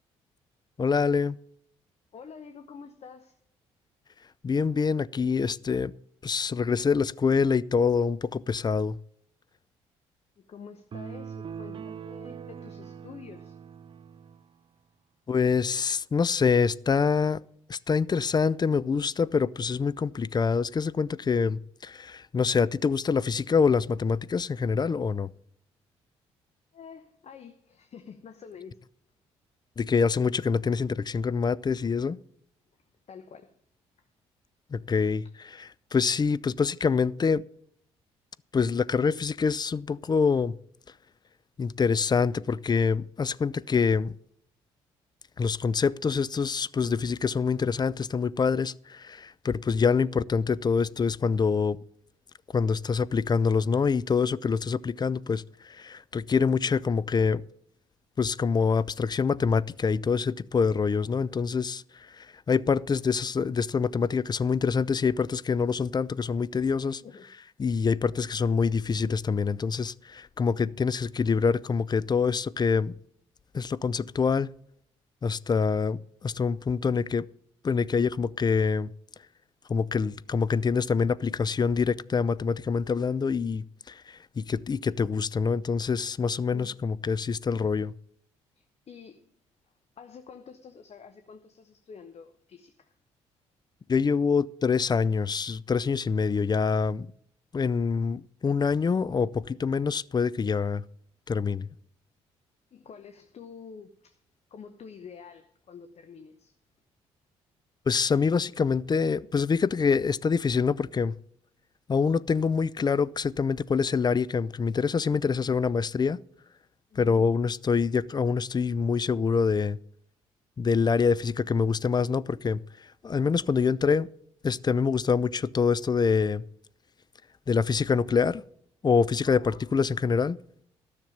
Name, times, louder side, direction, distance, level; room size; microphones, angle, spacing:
voice 1, 0.8-1.4 4.4-5.9 6.2-9.0 15.3-17.4 17.7-25.3 29.8-32.2 34.7-35.2 35.9-37.4 38.5-40.6 41.6-44.1 45.4-51.8 52.5-55.4 55.8-57.4 58.2-61.8 62.5-67.0 67.6-72.9 73.5-74.5 75.2-77.3 77.6-78.9 79.7-87.9 93.9-97.1 97.5-100.8 101.3-101.7 107.9-111.2 111.9-116.2 117.0-119.8 120.6-122.6 123.0-124.1 124.4-126.4 127.5-128.4 128.8-130.4, left 5 dB, 30° left, 0.5 m, -25 dB
voice 2, 2.1-3.4 10.4-13.6 26.7-28.8 33.1-33.5 67.0-67.3 86.5-86.7 88.6-89.3 90.0-92.9 102.7-104.2 104.5-106.5 116.9-117.3 129.2-129.8, left 6 dB, 50° left, 1.0 m, -47 dB
sound 1, 10.9-14.5, right 7 dB, 35° right, 0.5 m, -41 dB
13.0 x 6.7 x 7.1 m
hypercardioid pair, 45°, 14 cm